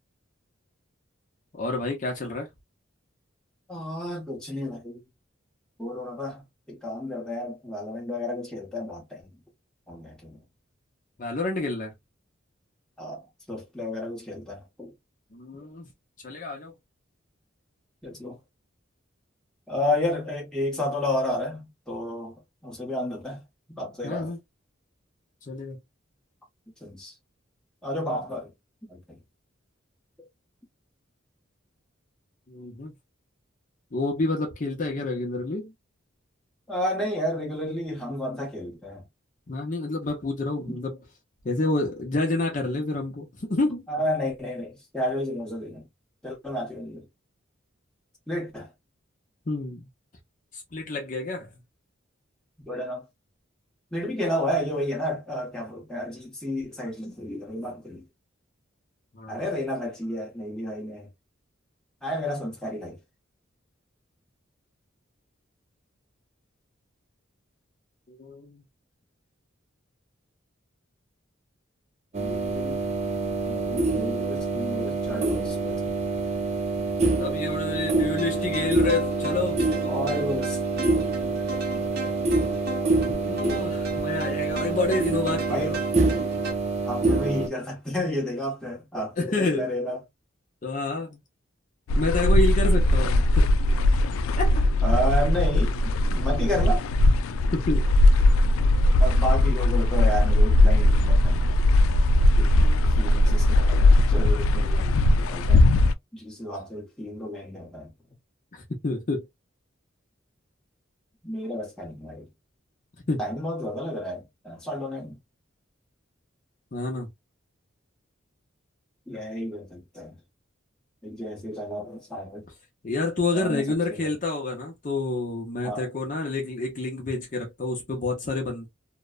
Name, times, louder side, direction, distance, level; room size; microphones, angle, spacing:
voice 1, 1.5-2.5 11.2-11.9 15.3-15.9 16.2-16.7 24.0-24.4 25.5-25.8 32.5-32.9 33.9-35.7 39.5-41.0 41.4-43.9 49.5-49.8 50.5-51.5 59.1-59.4 68.1-68.6 77.2-79.6 83.3-85.8 89.2-89.7 90.6-91.2 92.0-93.5 94.4-94.6 97.5-97.9 108.5-109.3 113.1-113.2 116.7-117.1 122.8-128.7, left 2 dB, 40° left, 0.6 m, -28 dB
voice 2, 3.7-5.0 5.8-9.2 9.9-10.4 13.0-14.9 15.5-15.6 18.0-18.4 19.7-22.3 22.6-23.4 23.8-24.3 26.8-27.1 27.8-28.5 28.9-29.2 36.7-39.0 40.7-40.8 43.9-45.8 46.2-47.0 48.3-48.7 52.7-53.1 53.9-58.0 59.3-61.1 62.0-63.0 72.2-72.8 73.5-76.0 79.9-80.6 81.7-81.8 85.5-85.8 86.9-90.0 94.8-95.8 96.1-96.9 99.0-101.5 102.4-105.7 106.1-107.9 111.2-112.3 113.2-115.2 119.1-120.2 121.0-122.4 123.3-123.6 123.9-124.1 125.6-125.9, left 1 dB, 5° left, 0.8 m, -31 dB
sound 1, 72.1-87.5, right 3 dB, 35° right, 0.4 m, -26 dB
sound 2, 78.2-86.5, right 1 dB, 50° right, 0.8 m, -38 dB
sound 3, 91.9-105.9, left 1 dB, 85° left, 0.3 m, -19 dB
2.9 x 2.0 x 2.2 m
head